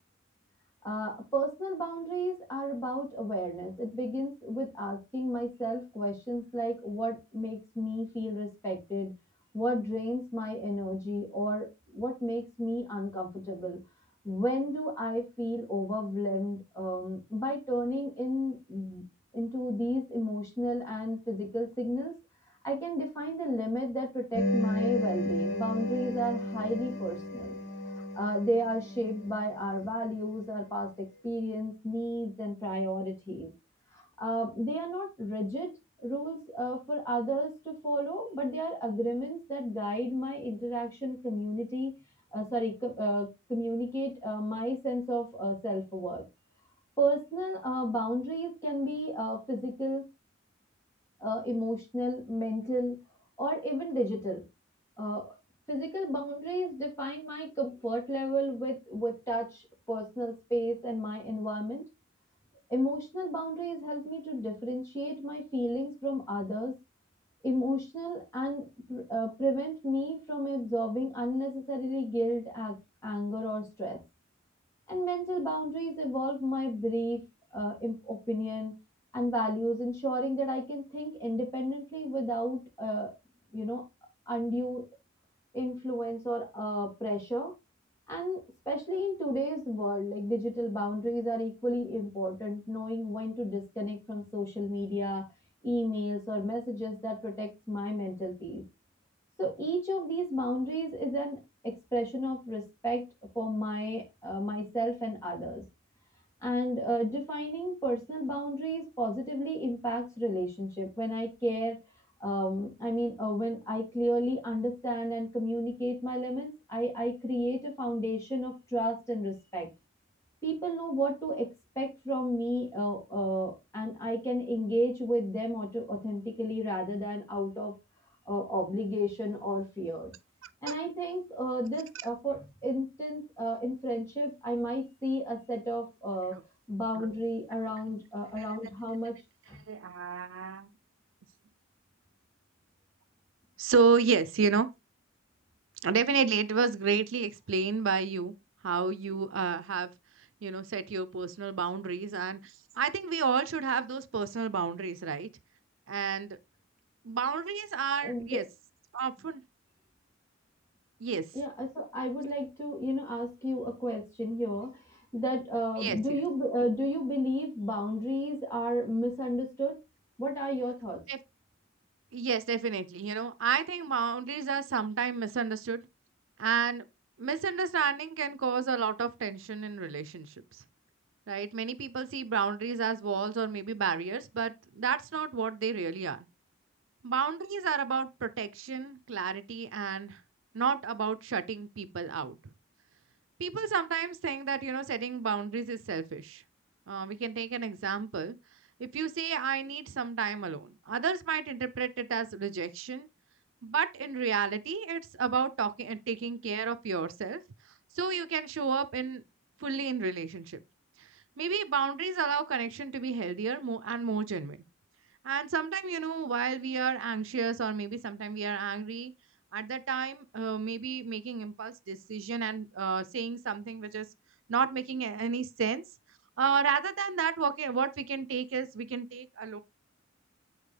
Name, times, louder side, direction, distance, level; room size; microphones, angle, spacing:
voice 1, 0.8-9.1 9.5-13.8 14.2-19.0 19.3-22.1 22.6-27.6 27.8-33.5 33.9-35.7 36.0-41.9 42.3-46.2 47.0-50.1 51.2-53.0 53.4-54.4 55.0-55.3 55.7-61.8 62.7-66.7 67.4-72.7 73.0-74.0 74.9-77.2 77.5-78.7 79.1-83.1 83.5-83.8 84.3-84.8 85.5-87.5 88.1-95.3 95.6-98.6 99.4-103.1 103.3-105.6 106.4-111.8 112.2-119.7 120.4-121.5 121.7-127.7 128.2-130.1 130.6-136.4 136.7-139.2 139.5-139.6 158.0-158.4 161.3-169.8 170.2-171.0, equal, 15° left, 3.1 m, -32 dB
sound 1, 24.3-29.8, left 1 dB, 65° left, 1.3 m, -33 dB
voice 2, 139.7-140.7 143.6-144.7 145.8-148.3 148.6-149.9 150.4-155.3 155.9-156.4 157.0-158.4 158.9-159.4 161.0-161.2 165.8-166.0 171.1-171.2 172.1-175.8 176.4-176.8 177.2-180.3 181.3-186.2 187.0-190.2 190.5-192.4 193.4-196.4 196.9-198.4 198.8-203.1 203.6-207.4 208.0-209.2 209.6-210.6 211.4-214.6 215.2-219.1 219.5-224.1 224.5-225.8 226.4-229.6, right 6 dB, 90° right, 0.5 m, -31 dB
9.6 x 4.3 x 3.3 m
head